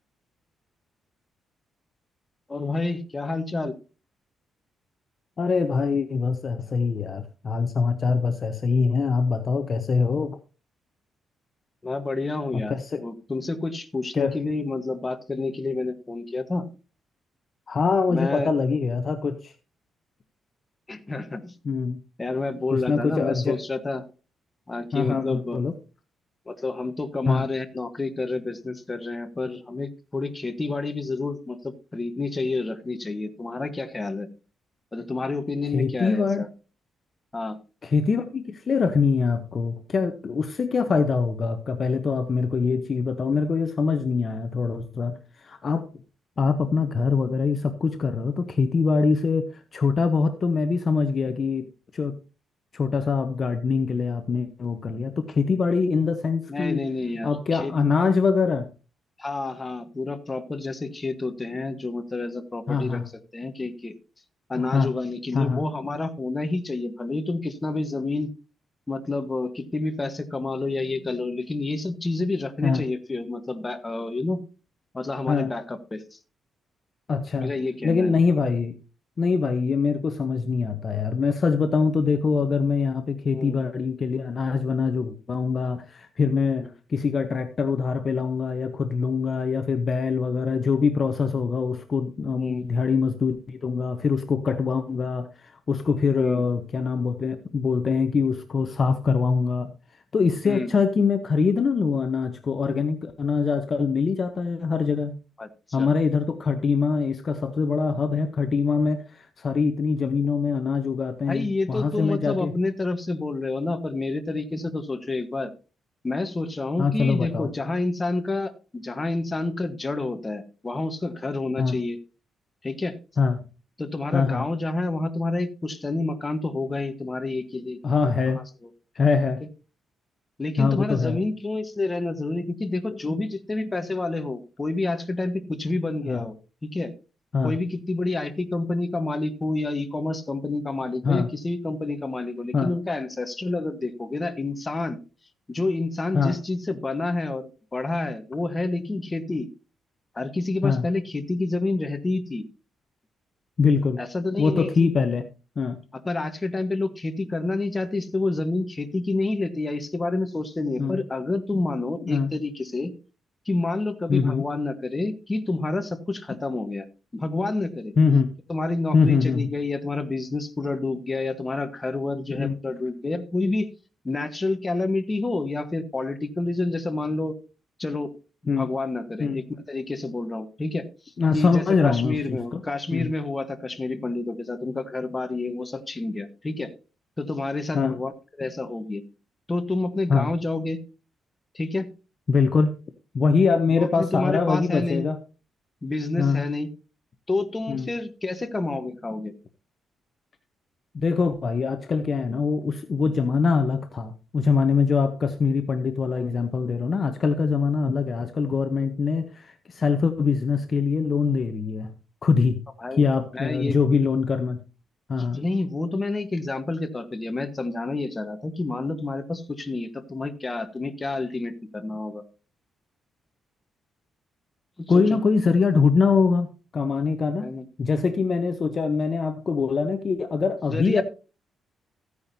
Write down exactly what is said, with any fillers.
और भाई क्या हाल चाल। अरे भाई बस ऐसे ही यार। हाल समाचार बस ऐसे ही हैं। आप बताओ कैसे हो। मैं बढ़िया हूँ और यार। कैसे वो तुमसे कुछ पूछने क्या। के लिए मतलब बात करने के लिए मैंने फोन किया था। हाँ मुझे पता मैं लग ही गया था कुछ। हम्म। यार मैं बोल रहा उसमें था ना, कुछ मैं सोच अर्जेंट। रहा था आ, कि हाँ हाँ हाँ, मतलब बोलो। मतलब हम तो कमा रहे हाँ हैं, नौकरी कर रहे हैं, बिजनेस कर रहे हैं, पर हमें थोड़ी खेती बाड़ी भी जरूर मतलब खरीदनी चाहिए, रखनी चाहिए। तुम्हारा क्या ख्याल है? मतलब तुम्हारे ओपिनियन में क्या खेती है बाड़ ऐसा? हाँ। खेती बाड़ी किस लिए रखनी है आपको? क्या उससे क्या फायदा होगा आपका? पहले तो आप मेरे को ये चीज़ बताओ, मेरे को ये समझ नहीं आया थोड़ा सा। आप आप अपना घर वगैरह ये सब कुछ कर रहे हो तो खेती बाड़ी से छोटा बहुत तो मैं भी समझ गया कि छो, छोटा सा आप गार्डनिंग के लिए आपने वो कर लिया, तो खेती बाड़ी इन द सेंस नहीं कि नहीं नहीं यार, आप क्या खेत। अनाज वगैरह। हाँ हाँ, पूरा प्रॉपर जैसे खेत होते हैं जो मतलब एज अ हाँ प्रॉपर्टी हाँ रख सकते हैं कि, कि हाँ अनाज उगाने के लिए हाँ वो हाँ हमारा होना ही चाहिए। भले ही तुम कितना भी जमीन मतलब अ, कितने भी पैसे कमा लो या ये कर लो, लेकिन ये सब चीजें भी रखनी हाँ चाहिए फिर मतलब यू नो मतलब हमारे हाँ। बैकअप पे। अच्छा। मेरा ये कहना लेकिन है। नहीं भाई, नहीं भाई ये मेरे को समझ नहीं आता यार। मैं सच बताऊं तो देखो, अगर मैं यहाँ पे खेती हम्म। बाड़ी के लिए अनाज वनाज उगाऊंगा, फिर मैं किसी का ट्रैक्टर उधार पे लाऊंगा या खुद लूंगा, या फिर बैल वगैरह जो भी प्रोसेस होगा उसको अम, हम्म। दिहाड़ी मजदूरी दूंगा, फिर उसको कटवाऊंगा, उसको फिर हम्म। अ, क्या नाम बोलते हैं बोलते हैं कि उसको साफ करवाऊंगा। तो इससे हम्म। अच्छा कि मैं खरीद ना लूँ अनाज को। ऑर्गेनिक अनाज आजकल मिल ही जाता है हर जगह। अच्छा। हमारे इधर तो खटीमा इसका सबसे बड़ा हब है। खटीमा में सारी इतनी जमीनों में अनाज उगाते भाई हैं, ये तो वहां से तुम मैं मतलब जाके। अपने तरफ से बोल रहे हो ना, पर मेरे तरीके से तो सोचो एक बार। मैं सोच रहा हूँ हाँ कि चलो देखो, बताओ। जहां इंसान का जहां इंसान का जड़ होता है वहां उसका घर होना हाँ चाहिए। ठीक है। हाँ तो तुम्हारा हाँ हाँ गांव जहाँ है वहां तुम्हारा एक पुश्तैनी मकान तो होगा ही तुम्हारे ये के लिए कि हाँ। मतलब है कहाँ से हो। है है। ठीक। लेकिन हाँ वो तुम्हारा तो है। जमीन क्यों इसलिए रहना जरूरी है? क्योंकि देखो, जो भी जितने भी पैसे वाले हो, कोई भी आज के टाइम पे कुछ भी बन गया हो, हाँ ठीक है। कोई भी हाँ कितनी बड़ी आईटी कंपनी का मालिक हो या ई कॉमर्स कंपनी का मालिक हो या हाँ किसी भी कंपनी का मालिक हो, लेकिन हाँ उनका एंसेस्ट्रल अगर देखोगे ना, इंसान जो इंसान जिस हाँ चीज से बना है और बढ़ा है वो है लेकिन खेती। हर किसी के पास हाँ। पहले खेती की जमीन रहती ही थी। बिल्कुल। ऐसा तो वो नहीं तो नहीं थी। थी पहले। हाँ पर आज के टाइम पे लोग खेती करना नहीं चाहते, इसलिए वो जमीन खेती की नहीं लेते या इसके बारे में सोचते नहीं है। हाँ पर अगर तुम मानो एक हाँ। तरीके से कि मान लो कभी हम्म हम्म भगवान ना करे कि तुम्हारा सब कुछ खत्म हो गया, भगवान ना करे हम्म कि तुम्हारी हम्म नौकरी हम्म चली हम्म गई या तुम्हारा बिजनेस पूरा डूब गया या तुम्हारा घर वर जो है हम्म पूरा डूब गया, या कोई भी नेचुरल कैलामिटी हो या फिर पॉलिटिकल रीजन, जैसे मान लो, चलो हम्म भगवान ना करे, एक हम्म। मैं तरीके से बोल रहा हूँ, ठीक है। हाँ कि जैसे समझ रहा हूँ मैं उस कश्मीर में चीज हो, को। कश्मीर हम्म। में हुआ था कश्मीरी पंडितों के साथ, उनका घर बार ये वो सब छीन गया, ठीक है। तो तुम्हारे साथ हाँ भगवान करे ऐसा हो गया, तो तुम अपने गांव हाँ जाओगे, ठीक है। बिल्कुल। वही अब मेरे नौकरी पास तुम्हारे सहारा पास वही है नहीं, बचेगा। बिजनेस हाँ। है नहीं, तो तुम हम्म। फिर कैसे कमाओगे खाओगे? देखो भाई आजकल क्या है ना, वो उस वो जमाना अलग था। उस जमाने में जो आप कश्मीरी पंडित वाला एग्जांपल दे रहे हो ना, आजकल का जमाना अलग है। आजकल गवर्नमेंट ने सेल्फ बिजनेस के लिए लोन दे रही है खुद ही, तो भाई कि आप मैं अ, ये जो भी लोन करना। हाँ नहीं, वो तो मैंने एक एग्जांपल के तौर पे दिया। मैं समझाना ये चाह रहा था कि मान लो तुम्हारे पास कुछ नहीं है, तब तुम्हें क्या तुम्हें क्या अल्टीमेटली करना होगा? खुद कोई ना सोचो। कोई जरिया ढूंढना होगा कमाने का ना। है ना? जैसे कि मैंने सोचा, मैंने आपको बोला ना कि अगर अभी जरिया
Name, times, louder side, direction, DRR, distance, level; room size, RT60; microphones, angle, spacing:
voice 1, 2.5-3.7 11.8-16.7 18.1-18.5 20.9-21.5 22.2-24.0 24.7-25.6 26.5-34.3 34.9-36.5 37.3-37.6 56.5-58.1 59.2-63.0 63.3-64.0 64.5-68.3 68.9-74.4 74.9-76.2 77.4-78.1 83.3-83.6 92.4-92.7 96.2-96.4 100.4-100.7 105.4-105.5 105.8-105.9 111.3-115.5 116.0-122.0 122.6-123.0 123.8-127.8 130.4-136.3 136.6-136.9 137.4-145.0 145.5-149.5 150.1-152.4 154.0-154.9 156.0-162.9 163.5-166.9 167.1-167.9 168.5-173.7 174.0-177.3 177.8-178.1 178.4-180.9 181.3-186.7 187.2-188.1 188.4-189.0 189.5-190.8 191.5-191.9 193.7-195.0 195.8-196.7 197.3-199.3 206.2-206.4 212.8-213.0 213.3-213.8 215.3-222.2 224.8-225.2 227.4-227.6 230.7-231.0, left 2 dB, 20° left, 8 dB, 1.2 m, -29 dB
voice 2, 5.4-10.4 12.5-13.0 14.1-14.3 17.7-19.5 21.6-22.0 22.7-23.6 24.9-25.8 27.3-27.4 35.7-36.5 37.8-45.9 46.4-51.7 51.9-52.2 52.7-56.8 57.2-58.7 62.7-63.1 64.5-64.9 65.3-65.6 72.6-72.9 75.3-75.5 77.1-77.5 77.8-78.8 79.2-99.7 100.1-105.1 105.7-112.5 116.8-117.5 121.6-121.8 123.2-123.5 124.1-124.5 127.8-128.4 128.9-129.4 130.6-131.2 136.1-136.2 137.3-137.6 141.0-141.3 142.5-142.7 146.1-146.4 150.6-150.9 153.6-154.0 154.4-155.3 155.6-155.8 160.8-161.0 162.0-162.3 164.1-164.4 168.0-168.3 168.9-169.5 172.4-172.6 178.5-178.7 179.2-179.4 181.2-182.6 182.9-183.1 187.7-188.0 190.1-190.3 192.3-192.8 193.1-195.2 196.2-196.5 197.7-197.9 200.9-211.9 212.2-212.6 213.0-214.6 215.1-215.4 224.9-226.5 226.7-227.5 227.8-231.0, left 5 dB, 35° left, 8 dB, 0.8 m, -23 dB
14.5 x 9.6 x 2.7 m, 0.32 s
cardioid pair, 150°, 0 cm